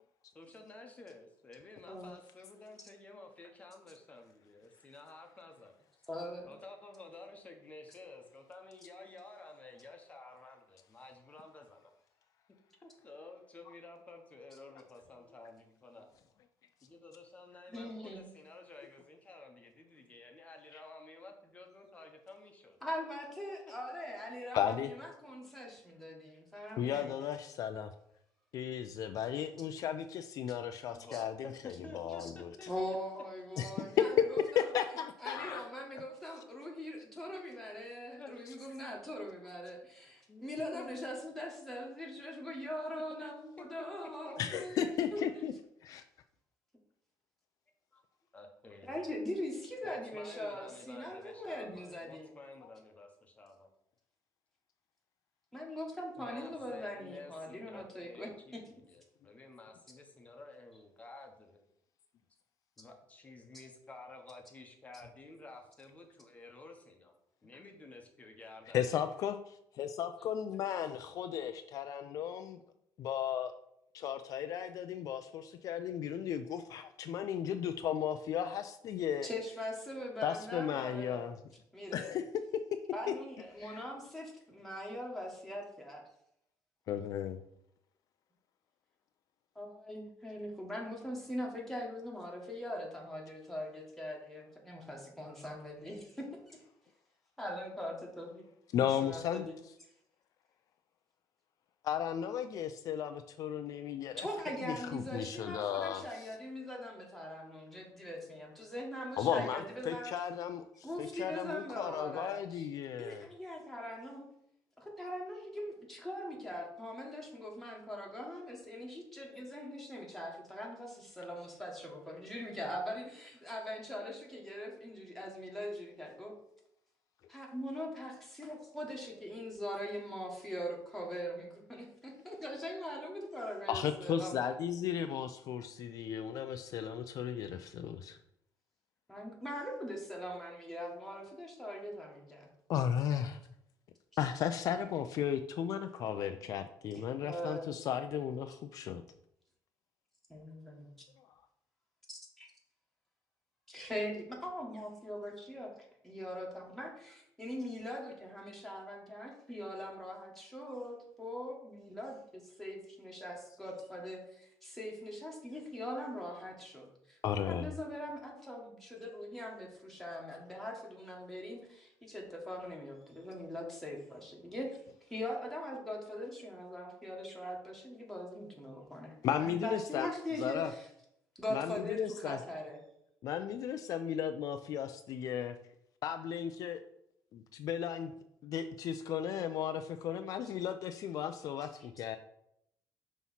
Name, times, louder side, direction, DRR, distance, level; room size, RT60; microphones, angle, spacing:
voice 1, 0.3-5.7 6.4-11.9 12.8-16.1 16.8-22.8 30.9-33.0 38.2-38.8 40.3-41.0 43.2-43.6 44.2-44.3 44.8-44.9 45.3-45.4 47.9-48.0 48.3-49.1 49.8-53.7 56.2-61.6 62.8-67.1 67.4-69.3, left 3 dB, 20° left, 3 dB, 0.9 m, -52 dB
voice 2, 6.1-6.5 17.7-18.3 22.8-27.3 31.1-31.2 32.2-32.3 32.7-34.1 34.5-34.6 35.2-45.4 48.8-52.3 55.5-58.6 79.2-81.3 81.7-82.1 82.9-86.0 89.5-96.6 97.4-98.4 98.8-99.5 104.2-110.1 110.8-112.7 113.0-114.2 114.8-126.3 127.3-134.6 139.1-142.5 146.9-147.7 150.3-151.1 152.1-152.5 153.7-167.2 167.5-180.9 181.4-182.8 192.0-192.1, left 1 dB, 5° left, -2 dB, 1.4 m, -42 dB
voice 3, 24.5-24.9 26.8-27.9 28.5-32.5 33.6-33.7 34.0-34.1 34.6-35.7 44.4-45.5 45.8-46.0 68.7-72.6 73.0-73.5 73.9-79.3 80.2-81.4 81.9-82.3 83.1-83.2 83.6-83.8 86.9-87.4 98.7-99.5 101.8-104.3 104.6-106.0 109.2-113.2 133.7-138.2 142.7-143.4 144.2-149.0 167.2-167.7 179.2-180.1 180.4-180.7 181.5-182.4 183.2-185.5 186.0-186.8 187.3-188.1 188.4-192.2, left 9 dB, 60° left, 9 dB, 0.3 m, -35 dB
5.5 x 3.1 x 5.6 m, 0.76 s
cardioid pair, 140°, 7 cm